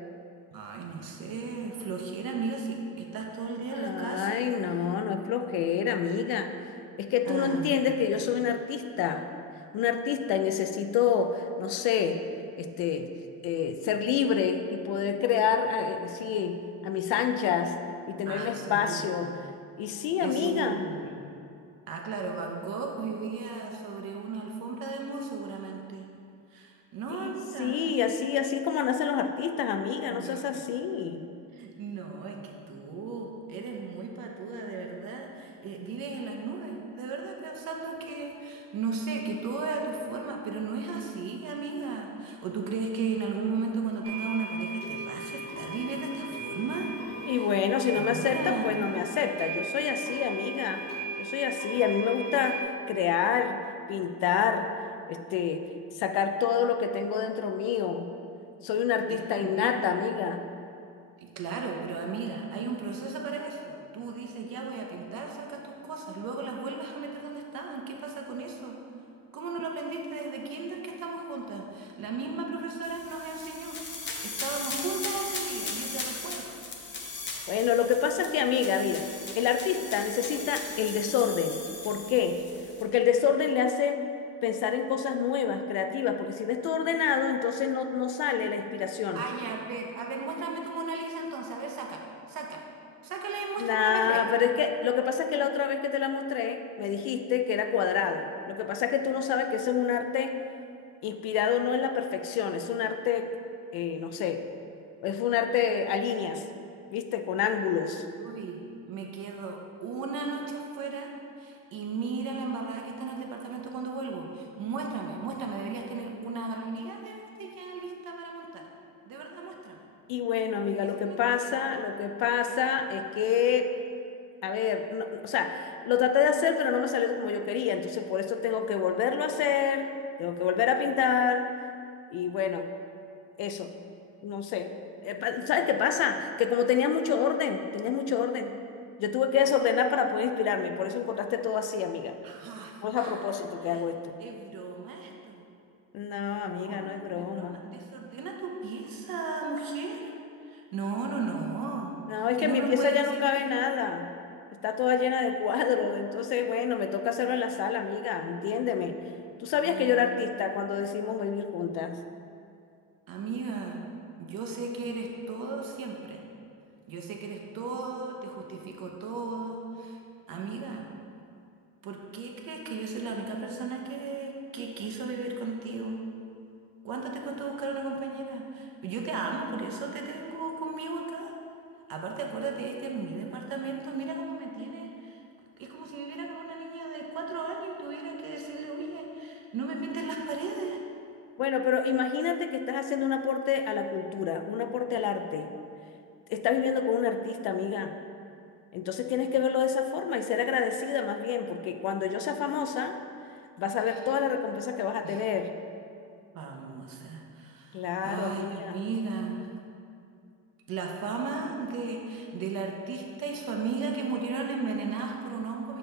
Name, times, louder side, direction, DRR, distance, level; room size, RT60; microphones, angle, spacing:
voice 1, 0.5-4.5 7.3-8.0 18.3-19.3 20.2-21.2 21.9-26.1 26.5-27.9 30.1-30.4 31.5-46.9 47.2-47.5 47.9-48.7 59.1-59.8 61.2-68.8 69.3-73.8 74.2-76.4 89.1-92.0 92.3-92.7 93.0-94.2 108.2-111.1 111.4-118.6 119.1-119.8 121.0-121.2 142.2-143.8 144.2-145.5 146.4-150.1 150.5-153.6 159.6-160.2 163.1-163.8 164.2-166.2 166.9-170.0 170.3-170.9 171.8-176.0 176.8-181.3 181.9-185.2 185.6-190.8 203.9-204.0 205.0-205.3 206.3-209.5 210.7-215.8, right 4 dB, 70° right, 1 dB, 0.9 m, -35 dB
voice 2, 3.7-6.6 7.0-9.3 9.7-12.2 12.6-13.1 13.4-17.8 18.1-19.3 19.8-20.9 27.2-31.2 47.3-50.8 51.2-53.6 53.9-54.7 55.1-55.6 56.0-58.1 58.6-60.4 77.5-79.1 79.4-82.4 82.8-84.0 84.4-89.2 93.6-100.4 101.0-103.3 103.7-104.4 105.0-106.4 106.9-108.0 120.1-123.7 124.4-129.9 130.2-131.5 132.1-132.7 133.4-133.7 134.2-134.7 135.0-138.6 139.0-142.2 142.8-144.2 145.9-147.6 152.1-154.1 154.5-158.9 159.4-162.0 191.4-195.5 196.3-198.0 198.7-203.0 203.6-205.5 207.7-208.8, left 8 dB, 85° left, 8 dB, 0.5 m, -28 dB
sound 1, 44.0-52.6, right 3 dB, 15° left, 1.3 m, -37 dB
sound 2, 72.8-82.8, left 3 dB, 30° left, 0.8 m, -38 dB
6.5 x 4.6 x 3.2 m, 2.5 s
cardioid pair, 115°, 36 cm